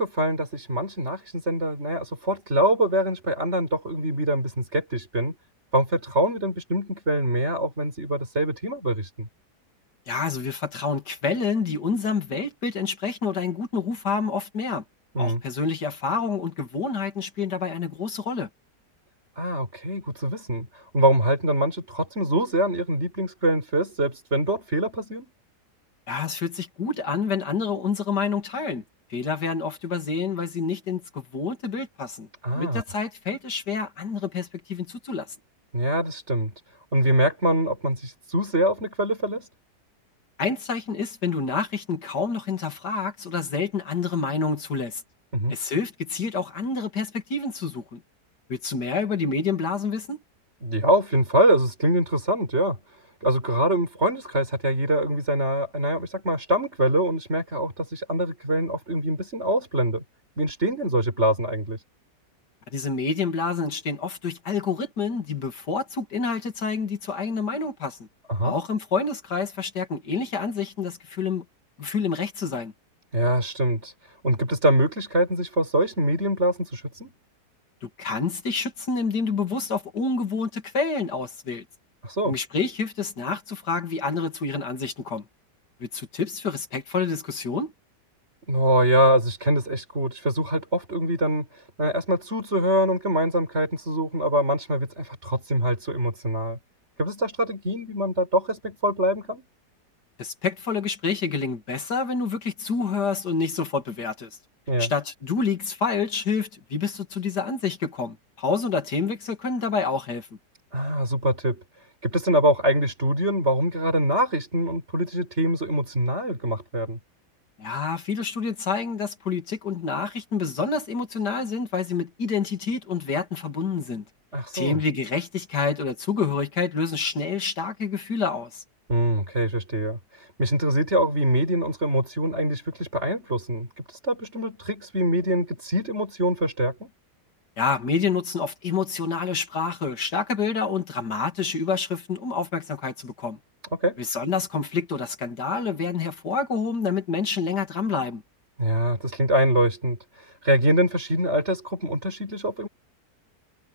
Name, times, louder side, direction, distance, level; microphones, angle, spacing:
voice 1, 0.0-5.3 5.7-9.3 15.1-15.4 19.4-25.3 32.4-32.8 35.7-36.5 36.9-39.5 45.3-45.6 50.6-52.8 53.2-60.0 60.4-61.8 68.3-68.6 73.1-77.1 82.0-82.3 88.5-96.6 97.0-99.4 104.7-104.9 110.7-111.6 112.0-117.0 124.3-124.8 128.9-136.9 143.7-144.0 148.6-152.7, right 1 dB, 40° right, 5.4 m, -24 dB
voice 2, 10.1-14.8 15.2-18.5 26.1-28.8 29.1-32.3 32.5-35.3 40.4-45.0 45.5-48.0 48.5-50.2 62.7-68.0 68.4-71.4 71.8-72.7 77.8-81.6 82.2-85.2 85.8-87.7 100.2-104.3 104.8-110.3 117.6-124.0 124.5-128.6 137.6-143.4 144.0-148.2, left 5 dB, 70° left, 3.2 m, -28 dB
omnidirectional pair, 1.9 m